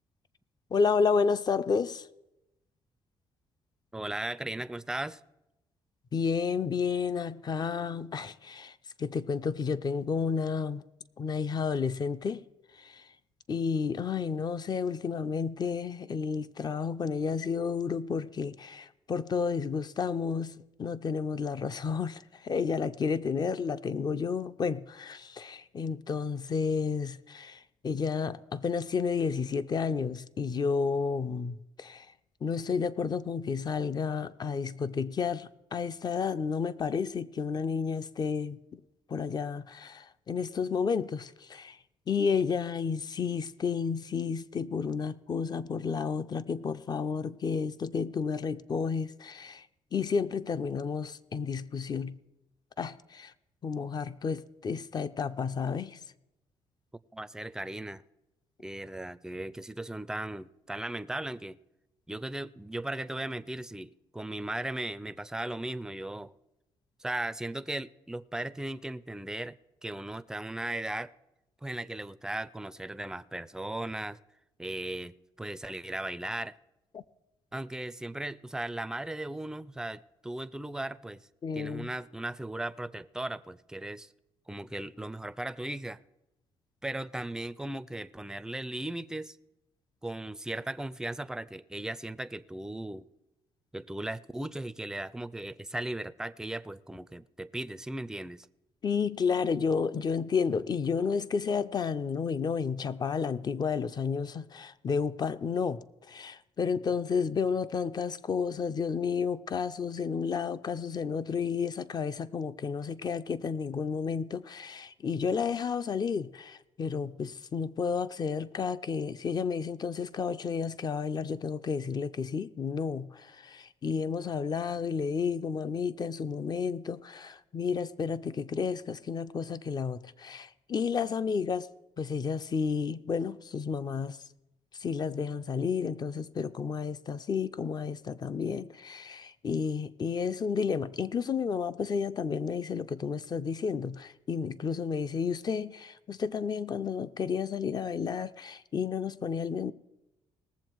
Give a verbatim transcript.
Hola, hola, buenas tardes. Hola Karina, ¿cómo estás? Bien, bien, acá. Ay, es que te cuento que yo tengo una, una hija adolescente y, ay, no sé, últimamente el trabajo con ella ha sido duro porque por todo disgustamos, no tenemos la razón. Ella la quiere tener, la tengo yo. Bueno, entonces ella apenas tiene diecisiete años y yo no estoy de acuerdo con que salga a discotequear a esta edad. No me parece que una niña esté por allá en estos momentos. Y ella insiste, insiste por una cosa, por la otra, que por favor, que esto, que tú me recoges. Y siempre terminamos en discusión. Ah, como harto es- esta etapa, ¿sabes? ¿Cómo va a ser Karina? Eh, verdad, qué, qué situación tan, tan lamentable en que yo que te- yo para qué te voy a mentir si con mi madre me, me pasaba lo mismo. Yo, o sea, siento que los padres tienen que entender que uno está en una edad pues en la que le gusta conocer demás personas, eh, puede salir a bailar. Aunque siempre, o sea, la madre de uno, o sea, tú en tu lugar, pues tienes Eh, una, una figura protectora, pues que eres como que lo mejor para tu hija, pero también como que ponerle límites con cierta confianza para que ella sienta que tú, que tú la escuchas y que le das como que esa libertad que ella pues como que te pide, ¿sí me entiendes? Sí, claro, yo, yo entiendo. Y yo no es que sea tan, no, y no, enchapada a la antigua de los años de UPA, no. Pero entonces ve uno tantas cosas, Dios mío, casos en un lado, casos en otro, y esa cabeza como que no se queda quieta en ningún momento. Y yo la he dejado salir, pero pues no puedo acceder cada que, si ella me dice entonces cada ocho días que va a bailar, yo tengo que decirle que sí, no. Y hemos hablado y le digo, mamita, en su momento, mira, espérate que crezcas, que una cosa que la otra. Y las amigas, pues ellas sí, bueno, sus mamás sí las dejan salir, entonces, pero como a esta sí, como a esta también. Y, y es un dilema. Incluso mi mamá, pues ella también me dice lo que tú me estás diciendo. Y incluso me dice, ¿y usted, usted también cuando quería salir a bailar y no nos ponía el mismo?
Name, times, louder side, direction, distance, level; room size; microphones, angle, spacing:
voice 1, 0.7-2.1 6.1-10.8 11.2-12.4 12.7-13.1 13.5-32.1 32.4-38.8 39.1-41.8 42.1-49.7 49.9-52.2 52.8-53.3 53.6-56.0 76.9-77.0 81.4-81.9 98.8-105.8 106.1-131.7 132.0-134.2 134.8-149.7, left 5 dB, 40° left, 0.6 m, -31 dB
voice 2, 3.9-5.2 57.1-58.0 58.6-61.6 62.1-66.3 67.0-69.6 69.8-71.1 71.6-74.2 74.6-76.5 77.5-81.3 81.5-84.1 84.5-86.0 86.8-89.4 90.0-93.1 93.7-98.5, right 1 dB, 5° right, 0.4 m, -37 dB
19.0 x 7.3 x 4.6 m
cardioid pair, 80°, 11 cm